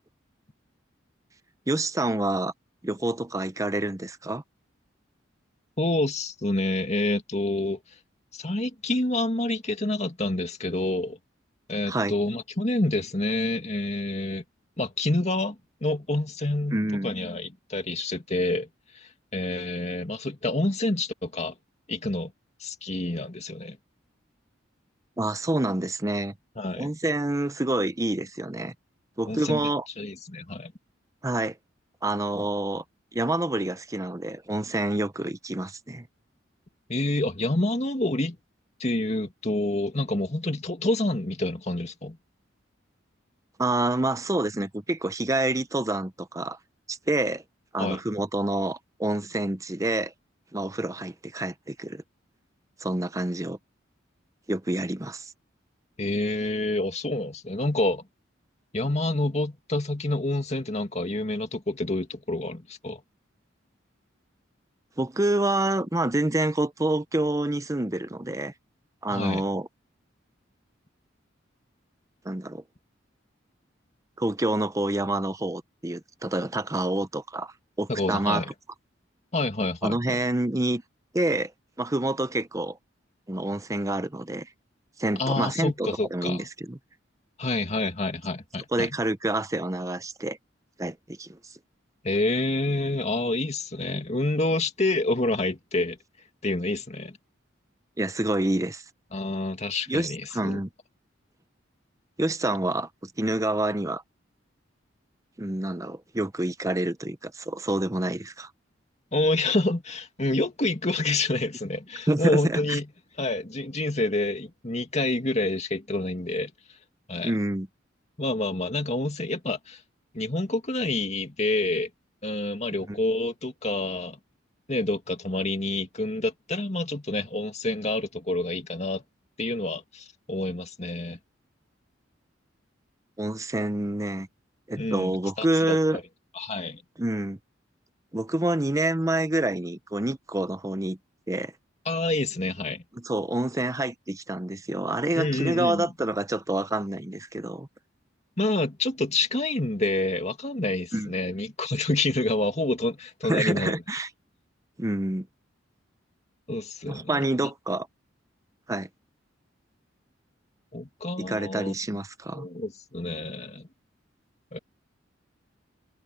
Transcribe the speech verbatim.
よしさんは旅行とか行かれるんですか？そうっすね。えっと、最近はあんまり行けてなかったんですけど、えっはい。と、まあ、去年ですね、えー、まあ、鬼怒川の温泉とかうん。には行ったりしてて、えー、まあ、そういった温泉地とか行くの好きなんですよね。あ、そうなんですね。温はい。泉すごいいいですよね。温泉めっ僕も、ちゃいいですね。はい。はい。あのー山登りが好きなので温泉よく行きますね。えー、あ、山登りっていうと、なんかもう本当にと登山みたいな感じですか？あー、まあそうですね。こう結構日帰り登山とかして、あの、はい。ふもとの温泉地で、まあお風呂入って帰ってくる。そんな感じをよくやります。ええ、あ、そうなんですね。なんか、山登った先の温泉ってなんか有名なとこってどういうところがあるんですか？僕は、まあ全然こう東京に住んでるので、あはい。の、なんだろう、東京のこう山の方っていう、例えば高尾とか奥多分、はい。多摩とか、はいはいあのはいはい。辺に行って、まあふもと結構あの温泉があるので、銭湯、まあああ、銭湯そっかとかでもいいんでそっか。すけど、はいはいはいはいはそこでいはい。軽く汗を流して帰ってきます。ええ、ああ、いいっすね。運動してお風呂入ってっていうのいいっすね。いや、すごいいいです。ああ、確かよしに、そう。さん、よしさんは鬼怒川には、うん、なんだろう、よく行かれるというか、そう、そうでもないですか？あーいや、うんよく行くわけじゃないですね。もう本当に、はい、じ、人生でにかいぐらいしか行ったことないんで、はい。うん。まあまあまあ、なんか温泉、やっぱ日本国内で、うん、まあ旅行とか、ね、どっか泊まりに行くんだったら、まあちょっとね、温泉があるところがいいかなっていうのは思いますね。温泉ね。えっうん、と、草津だった僕、りとか。はい。うん。僕もにねんまえぐらいに、こう、日光の方に行って、ああ、いいですね、はい。そう、温泉入ってきたんですよ。あれうんが鬼怒うんうん。川だったのかちょっとわかんないんですけど。まあ、ちょっと近いんで、わかんないでうん。すね。日光と鬼怒川、ほぼと隣なんで。うん。そうっすよ他にどね。っか、はい、他行かれたりは、しますか？そうですね。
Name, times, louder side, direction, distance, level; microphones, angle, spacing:
voice 1, 1.7-2.5 2.8-4.4 11.9-12.1 16.7-17.1 25.2-26.3 26.8-28.7 29.2-29.9 31.2-31.6 32.0-32.8 33.1-36.1 43.6-46.6 46.9-47.4 47.7-50.1 50.5-52.0 52.8-53.6 54.5-55.3 65.0-68.5 69.0-69.7 72.2-72.6 74.2-78.4 79.8-80.8 81.1-81.5 81.8-82.8 83.3-84.5 85.0-86.8 88.7-90.4 90.8-91.4 98.0-98.8 99.9-100.7 102.2-104.0 105.4-108.5 112.1-112.8 117.2-117.7 122.9-123.0 133.2-134.3 134.7-136.0 137.0-137.4 138.1-141.0 141.3-141.5 143.0-147.7 150.9-151.1 153.2-154.1 154.8-155.3 156.9-157.9 158.7-158.9 161.3-162.5, right 1 dB, 15° right, 0.8 m, -27 dB
voice 2, 5.8-7.8 8.3-11.2 11.7-14.4 14.8-18.7 18.9-21.5 21.9-22.3 22.6-23.8 26.6-26.9 29.3-29.7 30.0-30.7 36.9-38.4 38.8-42.2 47.8-48.0 56.0-58.0 58.7-63.0 69.1-69.4 77.9-78.5 79.3-80.2 85.2-86.5 87.4-88.9 92.0-96.0 96.4-97.2 99.1-100.6 109.1-112.9 113.2-116.5 117.1-117.3 118.2-119.8 120.1-121.9 122.2-124.2 124.7-129.0 129.4-131.2 134.8-135.8 136.4-136.8 141.9-142.8 145.2-145.9 148.4-153.8 156.5-157.1 157.4-157.5 160.7-161.7 162.3-163.7 164.5-164.6, left 2 dB, 35° left, 2.3 m, -28 dB
head